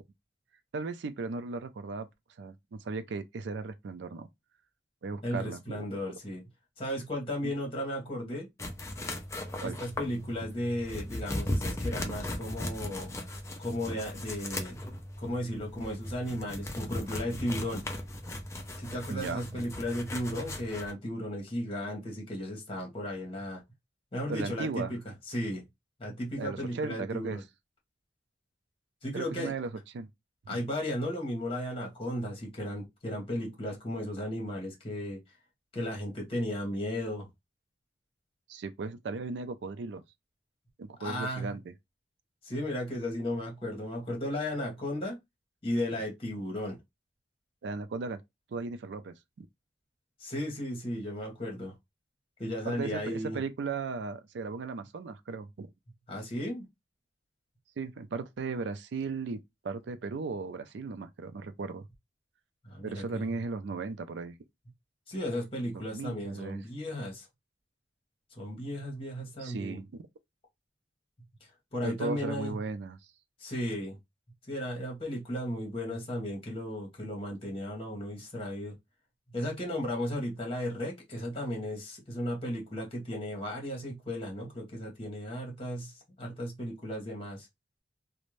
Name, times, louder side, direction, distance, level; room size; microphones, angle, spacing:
voice 1, 0.7-2.1 2.4-4.3 5.0-5.9 7.4-7.5 9.6-9.8 19.1-19.7 24.3-24.9 26.4-27.4 29.1-30.1 30.5-30.6 38.5-40.0 40.8-41.6 47.6-48.2 48.5-49.5 52.7-55.7 57.8-61.9 62.8-64.4 65.7-66.6 69.4-70.0 71.8-73.0, right 4 dB, 70° right, 0.4 m, -36 dB
voice 2, 5.2-6.4 6.8-8.5 9.6-13.1 13.6-14.9 15.2-17.8 18.8-23.6 24.1-25.6 26.0-27.4 29.0-29.5 30.5-35.2 35.7-37.3 41.0-41.5 42.4-45.2 45.6-46.8 50.2-51.7 52.4-53.4 56.1-56.7 62.6-63.2 65.1-67.3 68.3-69.8 71.7-72.6 73.4-74.0 74.5-78.7 79.3-85.9 86.2-87.5, left 1 dB, 30° left, 1.0 m, -35 dB
sound 1, 8.6-20.9, left 1 dB, 15° left, 0.4 m, -37 dB
2.5 x 2.1 x 3.1 m
head